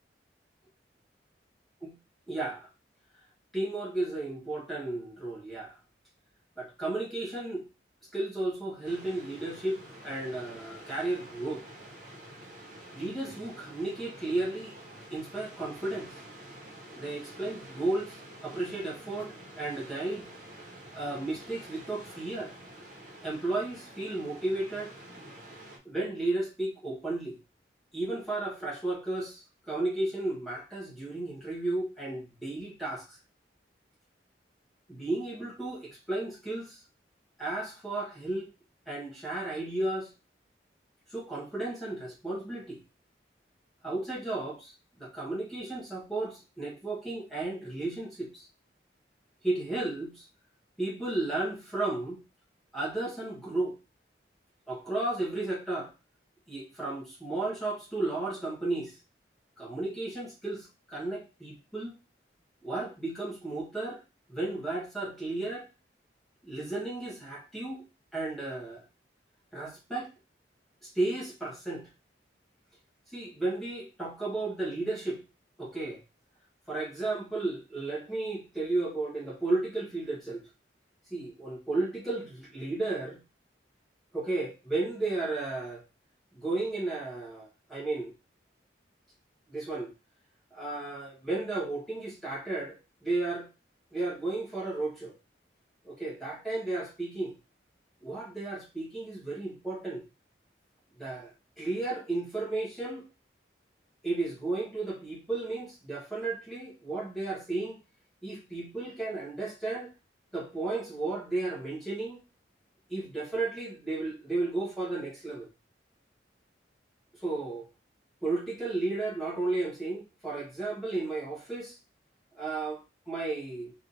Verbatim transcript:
Yeah, teamwork is an important role. Yeah, but communication skills also help in leadership and uh, career growth. Leaders who communicate clearly inspire confidence. They explain goals, appreciate effort, and guide uh, mistakes without fear. Employees feel motivated when leaders speak openly. Even for a fresh workers, communication matters during interview and daily tasks. Being able to explain skills, ask for help, and share ideas show confidence and responsibility. Outside jobs, the communication supports networking and relationships. It helps people learn from others and grow across every sector, e- from small shops to large companies. Communication skills connect people. Work becomes smoother when words are clear, listening is active, and uh, respect stays present. See, when we talk about the leadership, okay, for example, let me tell you about in the political field itself. See, one political leader, okay, when they are uh, going in a, I mean, this one, uh, when the voting is started, they are they are going for a roadshow. Okay, that time they are speaking. What they are speaking is very important. The clear information it is going to the people means definitely what they are saying. If people can understand the points what they are mentioning, if definitely they will they will go for the next level. So political leader, not only I'm saying, for example, in my office, uh, my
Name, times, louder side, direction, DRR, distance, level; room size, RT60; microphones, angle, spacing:
voice 1, 2.3-2.7 3.5-5.8 6.6-7.6 8.1-11.6 12.9-14.8 15.1-16.1 16.9-20.3 20.9-22.5 23.2-25.0 25.8-27.4 27.9-33.2 34.9-36.8 37.4-38.5 38.9-40.1 41.1-42.8 43.8-48.5 49.4-50.2 50.8-52.2 52.7-53.8 54.7-55.9 56.5-59.0 59.6-61.9 62.6-64.0 64.3-65.7 66.4-67.8 68.1-68.8 69.5-70.1 70.8-71.9 73.1-75.2 75.6-76.0 76.7-80.5 81.1-83.2 84.1-85.8 86.3-88.1 89.5-89.9 90.5-93.5 93.9-95.1 95.8-97.4 98.0-100.0 101.0-103.1 104.0-107.8 108.2-109.9 110.3-112.2 112.9-115.5 117.1-117.7 118.2-121.8 122.3-123.7, right 2 dB, ahead, -5 dB, 1.3 m, -33 dB
sound 1, 8.8-25.8, right 1 dB, 45° right, 1.3 m, -48 dB
3.4 x 2.8 x 3.8 m, 0.27 s
head